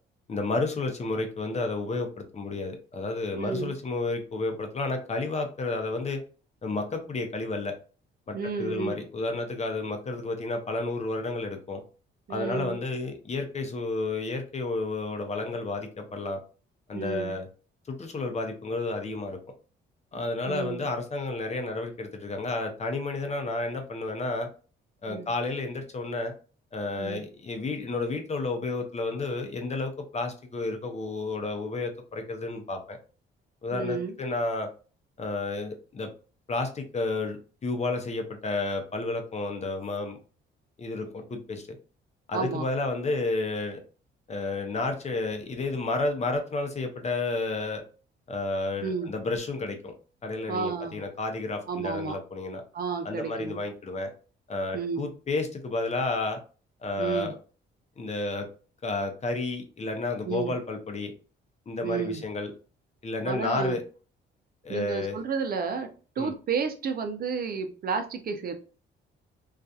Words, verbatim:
இந்த மறுசுழற்சி முறைக்கு வந்து அத உபயோகப்படுத்த முடியாது. அதாவது ம். மறுசுழற்சி முறைக்கு உபயோகப்படுத்தலாம். ஆனா கழிவாக்குற அத வந்து மக்கக்கூடிய கழிவு அல்ல. ம், மற்ற கழிவுகள் மாரி. ம். உதாரணத்துக்கு அது மக்கறதுக்கு பார்த்தீங்கன்னா, பல நூறு வருடங்கள் எடுக்கும். அதனால ம். வந்து இயற்கை சூ இயற்கையோட வளங்கள் பாதிக்கப்படலாம். அந்த ம். சுற்றுச்சூழல் பாதிப்புங்கிறது அதிகமா இருக்கும். அதனால வந்து ம். அரசாங்கம் நெறைய நடவடிக்கை எடுத்துட்டு இருக்காங்க. அ தனி மனிதனா நான் என்ன பண்ணுவேன்னா, அ ம். காலையில எந்திரிச்ச உடனே அ ம். என் வீ என்னோட வீட்ல உள்ள உபயோகத்தில வந்து எந்த அளவுக்கு பிளாஸ்டிக் இருக்கக்கூட உபயோகத்த குறைக்கிறதுன்னு பார்ப்பேன். ம். உதாரணத்துக்கு நான் அ இந்த பிளாஸ்டிக் டியூபால செய்யப்பட்ட பல்விளக்கம் அந்த ம இது இருக்கும் டூத் பேஸ்ட்டு. அதுக்கு ஆமா. பதிலா வந்து நார்ச்சு இதே இது மர மரத்தினால செய்யப்பட்ட அ ம். அந்த பிரஷ்ஷும் கிடைக்கும். கடையில ஆ. நீங்க பார்த்தீங்கன்னா, காதி கிராஃப்ட் இந்த ஆமாமா. இடங்கள்ல போனீங்கன்னா, ஆ அந்த மாரி இது கிடைக்கும். வாங்கிக்கிடுவேன். அ ம். டூத் பேஸ்ட்டுக்கு பதிலா அ ம். இந்த க கரி இல்லன்னா அந்த ம். கோபால் பல்பொடி இந்த மாரி ம். விஷயங்கள். இல்லன்னா ஆனா, நாரு அ நீங்க சொல்றதுல ம். டூத் பேஸ்ட் வந்து பிளாஸ்டிக்கை சேர்த்து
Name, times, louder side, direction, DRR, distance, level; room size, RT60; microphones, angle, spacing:
voice 1, 0.3-6.2 6.6-7.7 8.3-11.8 12.3-16.4 16.9-17.5 17.9-19.4 20.1-24.5 25.0-26.3 26.7-33.0 33.6-34.7 35.2-36.1 36.5-40.2 40.8-41.8 42.3-43.8 44.3-47.8 48.3-49.9 50.2-52.6 53.0-54.1 54.5-56.4 56.8-57.3 58.0-58.5 58.8-61.1 61.7-62.5 63.0-63.8 64.6-65.2 66.2-66.3, left 3 dB, 35° left, 5 dB, 0.7 m, -31 dB
voice 2, 3.3-3.7 8.3-9.0 12.3-12.8 16.9-17.3 20.5-20.9 25.1-25.3 27.0-27.2 33.7-34.1 42.3-42.6 48.8-49.1 50.5-51.0 51.7-52.2 52.7-53.6 54.7-55.1 57.0-57.3 60.3-60.5 61.8-62.2 63.3-63.8 64.7-65.9 66.2-68.5, right 5 dB, 50° right, 7 dB, 0.5 m, -31 dB
2.7 x 2.4 x 2.3 m, 0.36 s
cardioid pair, 90°, 20 cm